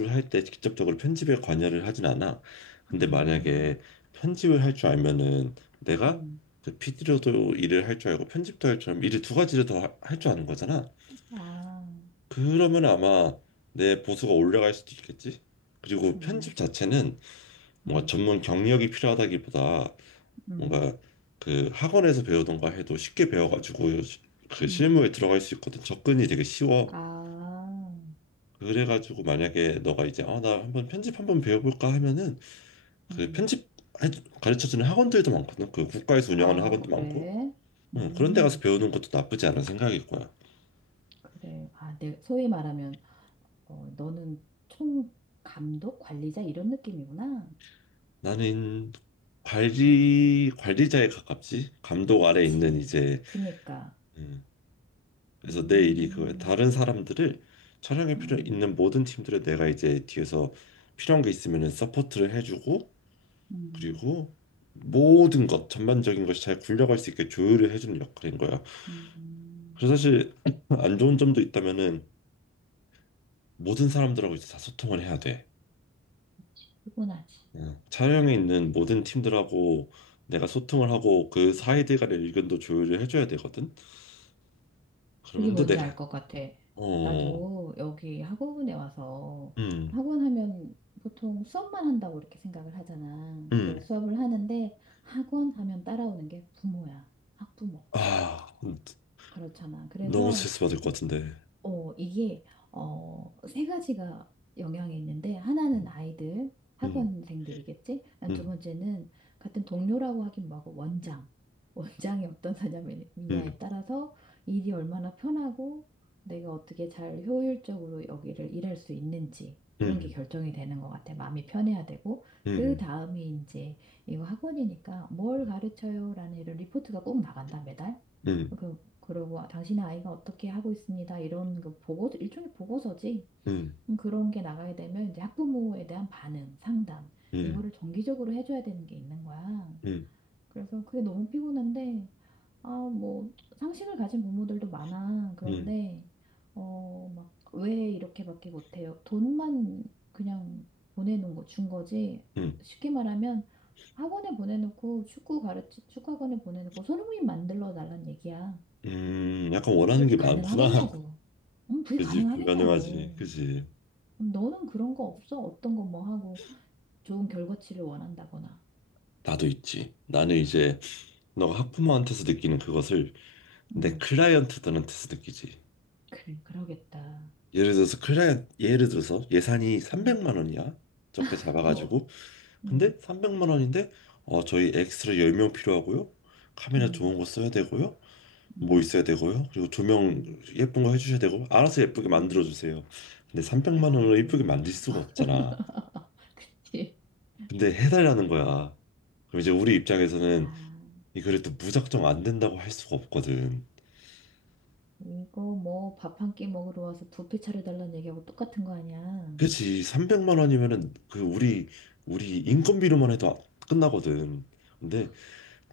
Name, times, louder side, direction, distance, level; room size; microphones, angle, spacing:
voice 1, 0.0-3.8 4.1-5.5 5.8-6.2 6.7-10.9 12.3-13.4 13.7-15.4 15.8-17.4 17.9-19.9 20.6-21.0 21.5-24.2 24.5-26.9 28.6-32.6 33.2-33.6 34.0-37.2 38.0-40.3 48.2-48.9 49.4-53.3 54.2-54.4 55.4-57.4 57.8-60.6 61.0-62.8 63.8-64.3 64.8-69.0 69.8-72.0 73.6-75.4 77.5-79.9 80.3-83.7 85.3-85.9 86.8-87.4 89.6-89.9 93.5-93.8 97.9-98.8 100.0-101.4 106.8-107.1 108.3-108.5 113.3-113.5 119.8-120.1 122.5-122.8 128.2-128.5 133.5-133.7 137.3-137.6 139.8-140.0 145.4-145.7 152.4-152.5 158.8-160.9 162.0-163.7 169.2-171.0 171.4-173.1 173.8-175.6 177.5-180.7 181.1-182.0 182.7-183.9 184.3-186.1 186.6-187.9 188.6-195.5 197.5-198.7 199.3-200.5 201.1-203.6 209.4-213.4 213.7-214.5 214.8-215.5, left 4 dB, 90° left, 0.6 m, -25 dB
voice 2, 3.0-3.8 6.1-6.4 11.3-12.1 16.1-16.5 17.8-18.1 20.5-20.8 24.7-25.1 26.9-28.2 33.1-33.5 36.4-37.5 37.9-38.6 41.4-43.3 43.7-44.4 44.8-45.1 45.4-47.5 52.6-52.9 53.3-53.9 55.5-56.6 58.2-58.6 63.5-64.0 68.9-69.9 76.6-76.7 77.0-77.4 85.4-86.5 87.0-90.8 91.2-97.1 97.4-97.8 99.3-100.5 101.6-104.2 104.6-106.5 106.8-111.3 111.8-115.8 116.3-119.5 119.8-128.0 128.5-128.8 129.1-133.2 133.9-137.1 137.4-139.8 140.5-142.1 142.6-146.1 146.6-147.3 147.5-149.9 150.1-150.7 151.0-152.2 152.6-153.7 154.0-158.6 160.0-161.2 161.7-163.3 164.2-166.6 167.0-168.6 173.7-174.0 176.1-177.3 179.9-180.2 181.2-181.9 182.6-182.9 186.7-187.1 188.6-188.8 190.1-190.4 192.1-192.4 193.8-196.5 196.7-196.9 197.4-197.5 200.3-201.0 205.0-209.4, right 2 dB, 25° right, 1.0 m, -35 dB
9.7 x 8.9 x 2.8 m
head